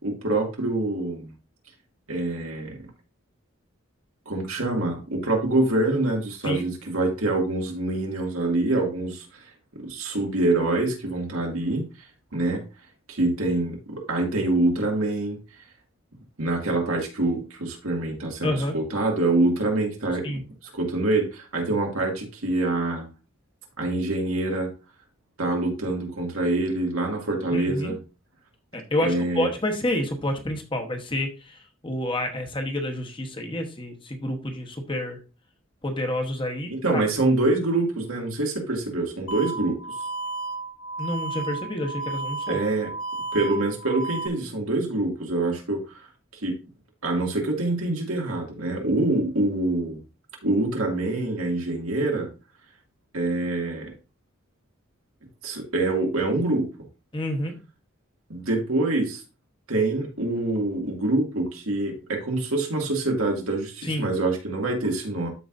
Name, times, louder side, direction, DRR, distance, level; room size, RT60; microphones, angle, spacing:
voice 1, 0.0-1.3 2.1-2.8 4.3-9.4 9.8-11.9 12.3-12.6 13.1-15.4 16.4-23.1 23.8-24.7 25.4-28.0 29.0-29.5 36.7-39.8 42.5-42.9 43.3-46.1 46.4-46.6 47.0-50.0 50.4-52.3 53.1-53.9 55.4-56.7 58.3-59.2 59.7-65.3, right 2 dB, 90° right, 1 dB, 2.2 m, -25 dB
voice 2, 18.4-18.8 20.2-20.4 27.5-27.9 28.7-35.2 35.8-37.0 41.0-42.6 57.1-57.6 63.8-64.1, left 1 dB, 25° left, 4 dB, 1.0 m, -29 dB
sound 1, 39.3-44.3, right 3 dB, 85° left, 0.9 m, -33 dB
12.5 x 4.7 x 2.6 m, 0.30 s
head